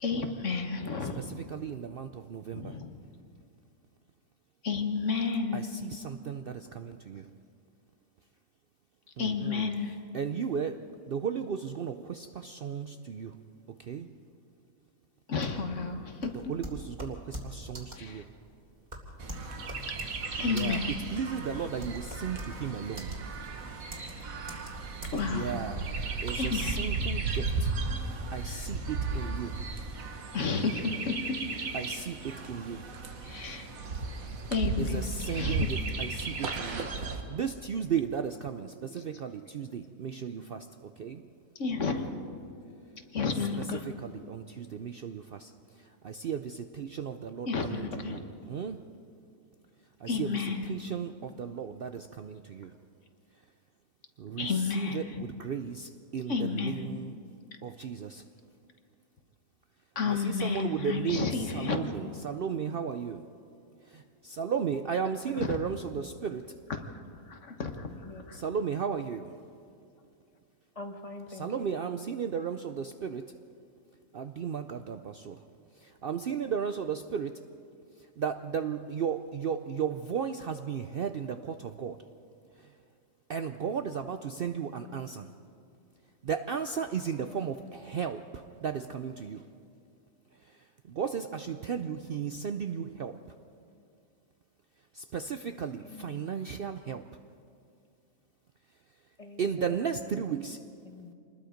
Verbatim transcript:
Amen. Specifically in the month of November. Amen. I see something that is coming to you. Amen. And you, uh, the Holy Ghost is going to whisper songs to you, okay? Wow. The Holy Ghost is going to whisper songs to you. Amen. Yeah, it pleases the Lord that you will sing to Him alone. Wow. Yeah, it's Amen. A simple gift. I see it in you. I see it in you. Amen. It's a singing gift. I see it in you. This Tuesday that is coming, specifically Tuesday, make sure you fast, okay? Yeah. Yes. Specifically on Tuesday, make sure you fast. I see a visitation of the Lord yes. coming to you. Hmm? I see Amen. A visitation of the Lord that is coming to you. Receive Amen. It with grace in Amen. The name of Jesus. Amen. I see someone with the name Salome. Salome, how are you? Salome, I am seeing in the realms of the Spirit. Salome, how are you? I'm fine. Salome, I'm seeing in the realms of the Spirit. I'm seeing in the realms of the Spirit that the, your, your, your voice has been heard in the court of God. And God is about to send you an answer. The answer is in the form of help that is coming to you. God says, I should tell you, He is sending you help. Specifically, financial help. In the next three weeks,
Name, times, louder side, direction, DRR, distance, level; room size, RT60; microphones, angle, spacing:
voice 1, 0.0-1.4 2.5-3.0 4.6-5.7 9.2-10.0 15.3-16.5 17.9-18.2 20.4-21.0 21.4-21.7 25.1-25.6 26.3-26.8 28.4-28.6 30.3-31.4 33.2-33.7 34.5-35.7 41.6-42.1 43.1-43.9 47.5-48.2 50.1-50.8 54.4-55.3 56.3-56.9 59.9-61.8 65.3-65.6 66.7-66.9 67.3-68.4, left 5 dB, 60° left, 6 dB, 1.6 m, -32 dB
voice 2, 1.1-2.8 5.5-7.3 9.2-9.7 10.1-13.4 13.8-14.1 16.5-18.3 20.4-20.8 21.1-23.3 25.2-25.8 26.2-27.7 28.3-29.7 31.7-32.9 34.8-37.0 37.3-41.3 43.9-45.5 45.8-48.9 50.0-50.3 50.7-52.7 54.2-57.1 57.6-58.2 60.1-63.3 63.9-66.6 68.3-69.4 71.4-73.4 74.1-75.4 75.8-77.5 78.2-82.1 83.3-85.3 86.2-89.4 90.9-93.3 94.9-97.2 99.4-100.7, right 7 dB, 55° right, 8 dB, 0.6 m, -35 dB
sound 1, 15.3-26.6, right 1 dB, 30° right, 2.5 m, -43 dB
Chirp tweet, 19.2-37.2, right 4 dB, 75° right, 1.9 m, -35 dB
voice 3, 67.9-68.3 70.7-71.8 84.8-85.3 87.2-88.2 92.0-92.4 95.8-96.3 99.2-100.1 100.8-101.1, left 3 dB, 25° left, 4 dB, 1.5 m, -47 dB
26.0 x 20.5 x 5.1 m, 2.4 s
omnidirectional pair, 1.5 m